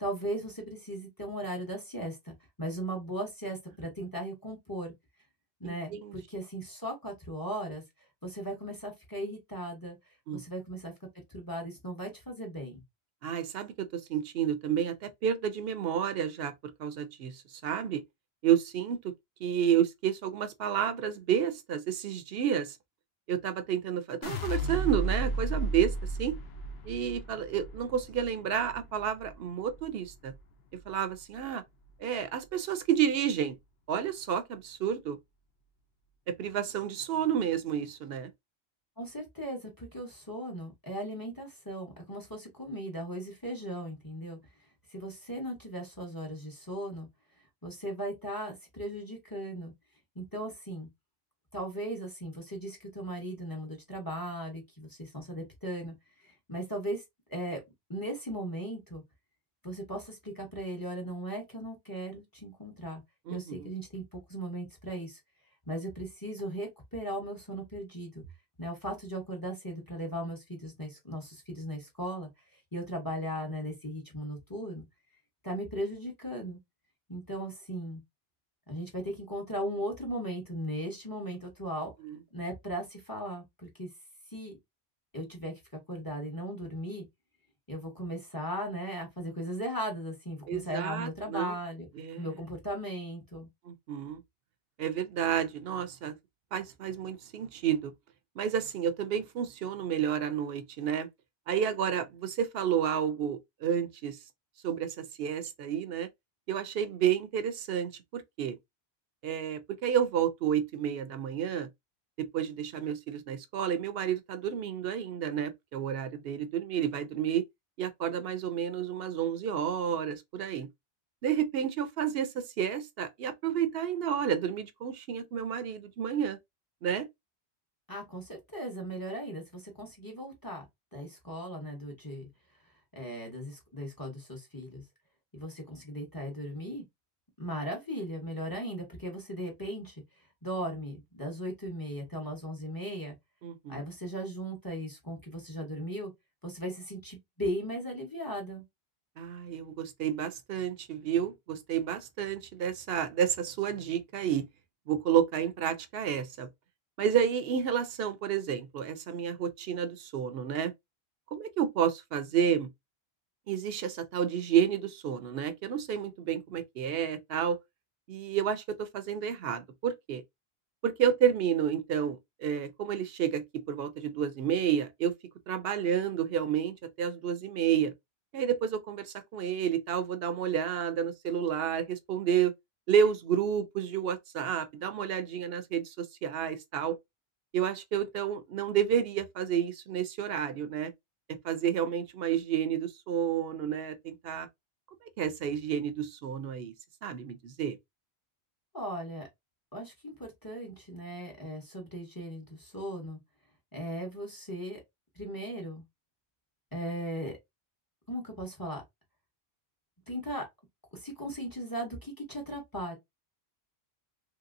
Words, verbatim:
Talvez você precise ter um horário da siesta, mas uma boa siesta para tentar recompor, né, Entendi. porque, assim, só quatro horas, você vai começar a ficar irritada, Hum. você vai começar a ficar perturbada, isso não vai te fazer bem. Ai, sabe que eu estou sentindo também até perda de memória já por causa disso, sabe. Eu sinto que eu esqueço algumas palavras bestas. Esses dias eu estava tentando fa eu estava conversando, né, coisa besta, assim, e fala eu não conseguia lembrar a palavra motorista. Eu falava assim: "Ah, é, as pessoas que dirigem". Olha só que absurdo. É privação de sono mesmo isso, né. Com certeza, porque o sono é alimentação, é como se fosse comida, arroz e feijão, entendeu. Se você não tiver suas horas de sono, você vai estar se prejudicando. Então, assim, talvez, assim, você disse que o teu marido, né, mudou de trabalho e que vocês estão se adaptando, mas talvez, eh, nesse momento, você possa explicar para ele: "Olha, não é que eu não quero te encontrar, eu sei que a Uhum. gente tem poucos momentos para isso, mas eu preciso recuperar o meu sono perdido, né, o fato de eu acordar cedo para levar os meus filhos na es nossos filhos na escola e eu trabalhar, né, nesse ritmo noturno, tá me prejudicando. Então, assim, a gente vai ter que encontrar um outro momento, neste momento atual, Sim. né, para se falar, porque se eu tiver que ficar acordada e não dormir, eu vou começar, né, a fazer coisas erradas, assim, vou começar a errar no meu Exato, não. trabalho, no meu É. comportamento". Uhum. É verdade. Nossa, faz faz muito sentido. Mas, assim, eu também funciono melhor à noite, né. Aí, agora, você falou algo antes sobre essa siesta aí, né, que eu achei bem interessante. Por quê? Eh, porque aí eu volto oito e meia da manhã, depois de deixar meus filhos na escola, e meu marido tá dormindo ainda, né, porque é o horário dele dormir. Ele vai dormir e acorda mais ou menos umas onze horas, por aí. De repente, eu fazer essa siesta e aproveitar ainda, olha, dormir de conchinha com meu marido de manhã, né. Ah, com certeza, melhor ainda, se você conseguir voltar da escola, né, do de eh, das es da escola dos seus filhos, e você conseguir deitar e dormir, maravilha, melhor ainda, porque aí você, de repente, dorme das oito e meia até umas onze e meia, aí Uhum. você já junta isso com o que você já dormiu, você vai se sentir bem mais aliviada. Ai, eu gostei bastante, viu. Gostei bastante dessa dessa sua dica aí. Vou colocar em prática essa. Mas aí, em relação, por exemplo, essa minha rotina do sono, né, como é que eu posso fazer existe essa tal de higiene do sono, né, que eu não sei muito bem como é que é, tal, e eu acho que eu estou fazendo errado. Por quê? Porque eu termino, então, eh, como ele chega aqui por volta de duas e meia, eu fico trabalhando realmente até às duas e meia. E aí depois eu conversar com ele e tal, vou dar uma olhada no celular, responder ler os grupos de WhatsApp, dar uma olhadinha nas redes sociais, tal. Eu acho que eu, então, não deveria fazer isso nesse horário, né. É fazer realmente uma higiene do sono, né, tentar como é que é essa higiene do sono aí, você sabe me dizer? Olha, eu acho que importante, né, eh, sobre a higiene do sono, é você primeiro, eh, como que eu posso falar? Tentar se conscientizar do que que te atrapalha.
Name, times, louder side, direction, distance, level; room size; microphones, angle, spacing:
voice 1, 0.0-4.9 5.6-7.8 8.2-10.0 10.3-10.9 11.3-12.8 39.0-44.4 44.9-47.1 47.6-49.7 50.1-50.9 51.5-55.9 56.2-57.0 57.3-57.6 57.9-59.0 59.6-63.0 63.3-65.2 65.7-68.2 68.6-72.3 72.7-74.9 75.4-76.6 77.1-78.0 78.7-81.9 82.3-83.9 84.3-84.6 85.1-87.1 87.7-91.9 92.2-93.5 127.9-130.6 130.9-132.2 132.9-134.8 135.3-136.8 137.4-140.0 140.4-143.1 143.7-146.1 146.4-148.6 198.7-199.3 199.7-203.2 203.7-204.8 205.2-205.8 206.7-207.4 208.1-208.8 210.1-210.4 210.9-213.0, right 1 dB, 20° left, 0.8 m, -37 dB
voice 2, 5.6-6.1 10.3-10.4 13.2-16.5 16.8-18.0 18.4-19.1 19.4-22.8 23.3-26.4 26.8-30.3 30.9-31.6 32.0-33.6 33.9-35.2 36.3-38.3 63.3-63.7 82.0-82.2 90.5-91.6 91.9-92.3 93.7-94.2 94.8-96.2 96.5-97.9 98.4-101.1 101.5-104.2 104.6-106.1 106.5-108.6 109.2-111.7 112.2-117.4 117.8-120.7 121.2-126.4 126.8-127.1 143.4-143.9 149.2-154.4 154.9-156.5 157.0-160.7 161.3-162.7 163.5-167.6 168.1-170.2 170.8-175.1 175.5-177.9 178.3-182.5 182.9-187.0 187.5-190.9 191.3-194.5 195.2-196.7 197.0-197.8, right 9 dB, 70° right, 0.8 m, -30 dB
sound 1, 24.2-30.4 30.8-31.4, right 2 dB, 75° left, 0.9 m, -34 dB
3.1 x 2.9 x 2.5 m
omnidirectional pair, 1.1 m